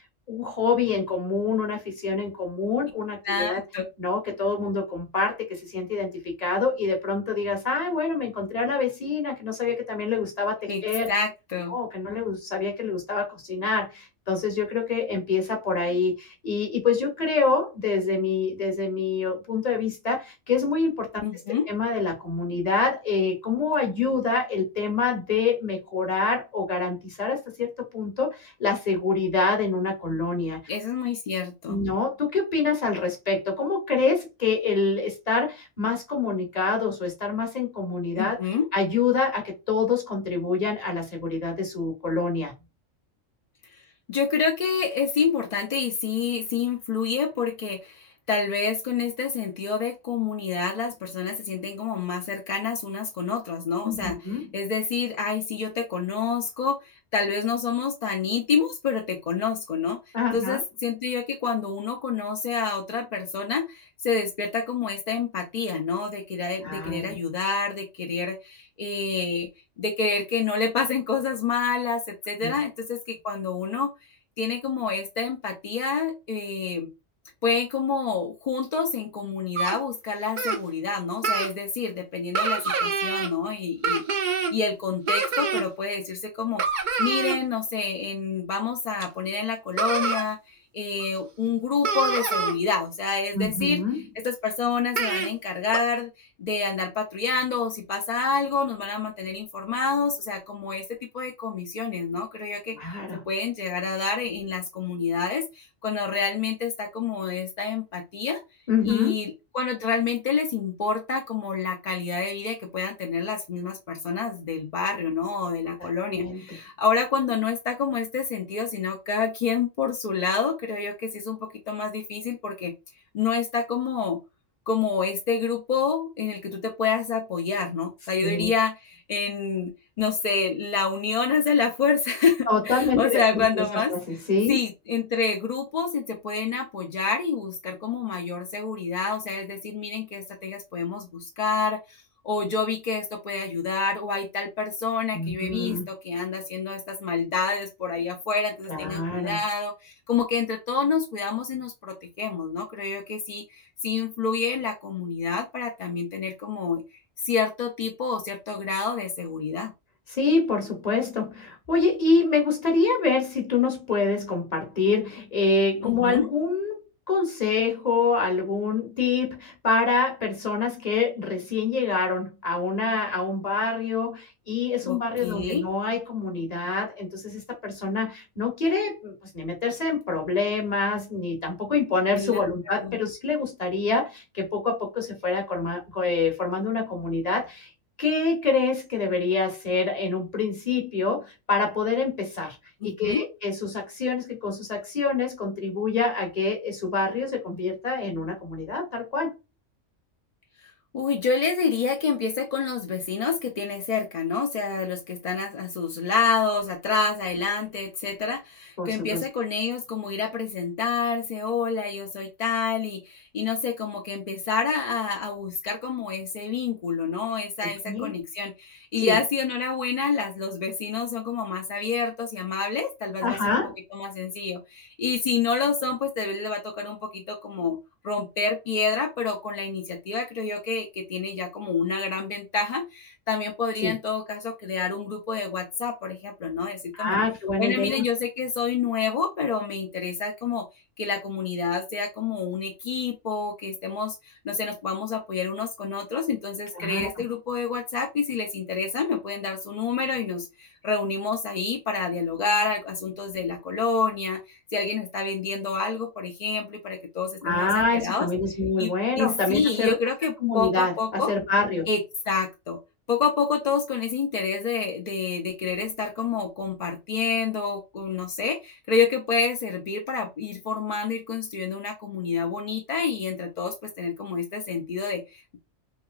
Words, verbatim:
Un hobby en común, una afición en común, una actividad, Exacto. ¿no?, que todo el mundo comparte, que se siente identificado, y de pronto digas: "Ay, bueno, me encontré a una vecina que no sabía que también le gustaba tejer, Exacto. ¿no?, o que no le gus sabía que le gustaba cocinar". Entonces, yo creo que empieza por ahí. Y y, pues, yo creo, desde mi desde mi o punto de vista, que es muy importante este Ujú. tema de la comunidad, eh, cómo ayuda el tema de mejorar o garantizar hasta cierto punto la seguridad en una colonia. Eso es muy cierto. ¿No? ¿Tú qué opinas al respecto? ¿Cómo crees que el estar más comunicados o estar más en comunidad Ujú. ayuda a que todos contribuyan a la seguridad de su colonia? Yo creo que es importante y sí sí influye, porque tal vez con este sentido de comunidad las personas se sienten como más cercanas unas con otras, ¿no? O sea, Ujú. es decir: "Ay, sí, yo te conozco, tal vez no somos tan íntimos, pero te conozco", ¿no? Ajá. Entonces, siento yo que cuando uno conoce a otra persona, se despierta como esta empatía, ¿no? De querer de querer Claro. ayudar, de querer, eh, de querer que no le pasen cosas malas, etcétera. Entonces, que cuando uno tiene como esta empatía, eh, pueden como juntos en comunidad buscar la seguridad, ¿no? O sea, es decir, dependiendo de la situación, ¿no? Y y y el contexto, pero puede decirse como: "Miren, no sé, en vamos a poner en la colonia, eh, un grupo de seguridad". O sea, es decir, Ujú. estas personas se van a encargar de andar patrullando, o si pasa algo, nos van a mantener informados. O sea, como este tipo de comisiones, ¿no? Creo yo que se Claro. pueden llegar a dar en las comunidades, cuando realmente está como esta empatía, Ujú. y cuando realmente les importa como la calidad de vida que puedan tener las mismas personas del barrio, ¿no? O de la colonia. Totalmente. Ahora, cuando no está como este sentido, sino cada quien por su lado, creo yo que sí es un poquito más difícil, porque no está como como este grupo en el que tú te puedas apoyar, ¿no? O sea, yo Sí. diría en, no sé: "La unión hace la fuerza". O Totalmente de sea, acuerdo con cuando esa más frase, sí. sí, entre grupos, si se pueden apoyar y buscar como mayor seguridad. O sea, es decir: "Miren qué estrategias podemos buscar", o "Yo vi que esto puede ayudar", o "Hay tal persona que yo he Ujú. visto que anda haciendo estas maldades por ahí afuera, entonces tengan Claro. cuidado". Como que entre todos nos cuidamos y nos protegemos, ¿no? Creo yo que sí sí influye la comunidad para también tener como cierto tipo o cierto grado de seguridad. Sí, por supuesto. Oye, y me gustaría ver si tú nos puedes compartir, eh, como Ujú. algún consejo, algún tip para personas que recién llegaron a una a un barrio, y es un barrio donde Okey. no hay comunidad. Entonces, esta persona no quiere, pues, ni meterse en problemas, ni tampoco imponer su voluntad, Claro. pero sí le gustaría que poco a poco se fuera corma eh, formando una comunidad. ¿Qué crees que debería hacer en un principio para poder empezar? Y Ujú. que que sus acciones que con sus acciones contribuya a que, eh, su barrio se convierta en una comunidad, tal cual. Uy, yo les diría que empiece con los vecinos que tiene cerca, ¿no? O sea, los que están a a sus lados, atrás, adelante, etcétera. Por Que empiece supuesto. con ellos, como ir a presentarse: "Hola, yo soy tal", y y no sé, como que empezar a a a buscar como ese vínculo, ¿no? Esa esa Ujú. conexión. Y ya Sí. si enhorabuena, las los vecinos son como más abiertos y amables, tal vez va a ser un Ajá. poquito más sencillo. Y si no lo son, pues, tal vez le va a tocar un poquito como romper piedra, pero con la iniciativa creo yo que que tiene ya como una gran ventaja. También podría, en Sí. todo caso, crear un grupo de WhatsApp, por ejemplo, ¿no? Decir como: Ah, qué buena "Bueno, miren, idea. yo sé que soy nuevo, pero me interesa como que la comunidad sea como un equipo, que estemos, no sé, nos podamos apoyar unos con otros. Entonces, creé este Claro. grupo de WhatsApp y si les interesa, me pueden dar su número y nos reunimos ahí para dialogar asuntos de la colonia, si alguien está vendiendo algo, por ejemplo, y para que todos estemos Ah, eso enterados". también es muy Y y bueno. También sí, hacer yo creo que poco a comunidad, hacer poco barrio. exacto. Poco a poco, todos con ese interés de de de querer estar como compartiendo, con no sé, creo yo que puede servir para ir formando, ir construyendo una comunidad bonita y entre todos, pues, tener como este sentido de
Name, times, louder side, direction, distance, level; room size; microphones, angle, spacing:
voice 1, 0.3-3.6 4.0-11.1 11.7-21.2 21.7-30.6 31.7-38.4 38.7-42.5 53.8-54.5 60.1-60.6 66.6-67.1 72.4-72.6 93.3-94.0 102.7-103.2 108.7-109.1 115.8-116.4 128.2-128.5 132.5-134.6 145.1-145.9 148.7-149.4 160.1-187.7 188.0-192.6 192.8-199.3 208.8-209.2 217.6-218.1 219.0-219.2 223.2-223.7 233.8-233.9 237.0-238.0 246.8-247.2 257.4-260.0 260.4-261.9, left 4 dB, 35° left, 0.9 m, -26 dB
voice 2, 3.2-3.9 10.7-10.8 11.1-11.8 21.2-21.7 30.7-31.8 38.2-38.7 44.1-69.5 69.8-73.9 74.4-76.9 77.4-93.8 94.2-100.8 101.1-108.4 108.8-122.7 123.1-124.2 124.7-129.7 130.0-133.9 134.5-156.8 157.2-159.7 165.8-166.3 174.8-175.7 182.2-182.4 182.7-183.0 192.8-193.2 200.9-223.6 223.9-227.8 228.0-237.2 237.6-240.7 241.0-258.3 258.8-261.3 261.9-262.8 263.1-275.6, left 5 dB, 55° left, 0.4 m, -28 dB
sound 1, 79.6-79.8 80.4-80.6 81.2-81.5 82.3-83.3 83.8-84.6 85.1-85.6 86.6-87.4 89.0-89.1 89.8-90.2 91.0-91.1 91.5-91.6 91.8-92.5 94.2-94.3 94.9-95.3 95.7-95.8, right 5 dB, 55° right, 0.5 m, -26 dB
3.1 x 2.8 x 2.3 m
omnidirectional pair, 1.3 m